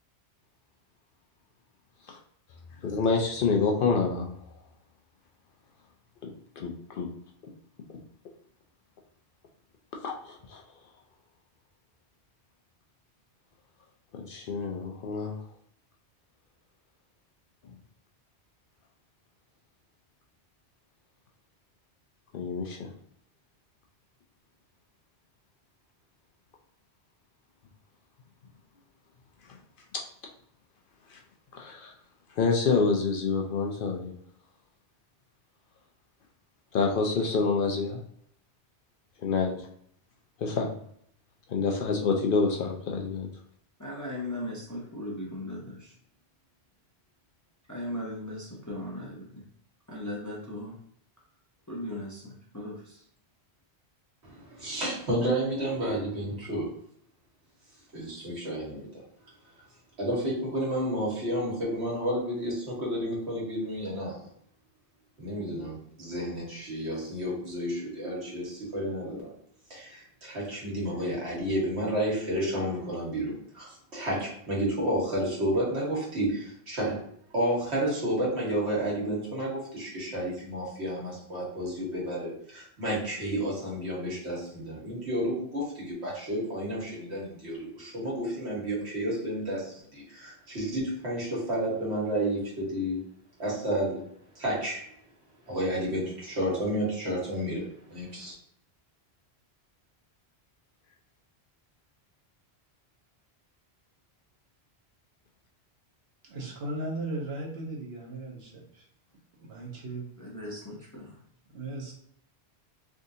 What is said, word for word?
这他妈是哪个空了？嘟嘟。我去哪个空了？很明显。但是我自己我观察的，大家是什么玩意儿？就那个，بفهم. این دفعه از آتیلا بسنم پردیدن تو. من رای میدم اسنوک برو بیرون داداش. رای میدم به اسنوک به من رای بدیم. علت به تو برو بیرون اسنوک. خداحافظ. من رای میدم بعدی بین تو. به اسنوک رای نمیدم. الان فکر میکنی من مافیا هم میخوای به من حال بدی اسنوک رو داری میکنی بیرون یا نه؟ نمیدونم ذهنت چیه یا اصلا یاکوزایی شدی هرچی هستی کاری ندارم. تک میدیم آقای علیه به من رای فرشمو میکنم بیرون. تک مگه تو آخر صحبت نگفتی ش... آخر صحبت مگه آقای علی بنتو نگفتش که شریفی مافیا هم هست باید بازی رو ببره من کی آسم بیام بهش دست میدم. این دیالوگو گفتی که بچهای پایینم شنیدن این دیالوگو. شما گفتی من بیام کیاس بهم دست میدی. چجوری تو پنج تا فقط به من رای یک دادی؟ اصل تک آقای علی بنتو تو چهار تا میاد تو چهار تا میره. نکس. اشکال نداره رای بده دیگه امیرعلی شریف. من که بده اسنوک برم.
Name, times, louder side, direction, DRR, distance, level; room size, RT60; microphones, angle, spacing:
voice 1, 2.8-4.3 6.2-6.3 6.6-7.1 7.4-7.5 10.0-10.6 14.2-15.4 22.3-22.9 31.1-31.2 31.5-31.9 32.4-34.1 36.7-38.0 39.2-39.6 40.4-40.7 41.5-43.3, left 4 dB, 60° left, 1 dB, 0.6 m, -27 dB
voice 2, 43.8-45.9 47.7-49.4 49.9-50.7 51.7-53.0 110.2-111.2, left 1 dB, 20° left, -4 dB, 0.6 m, -38 dB
voice 3, 54.2-56.7 57.9-59.0 60.0-64.2 65.2-69.3 69.7-93.0 93.4-94.0 94.3-94.9 95.4-98.3, right 1 dB, 85° right, -6 dB, 1.7 m, -31 dB
voice 4, 106.2-108.9 109.4-110.1 111.5-111.9, right 2 dB, 70° right, -2 dB, 1.2 m, -37 dB
3.6 x 2.5 x 2.7 m, 0.67 s
omnidirectional pair, 1.1 m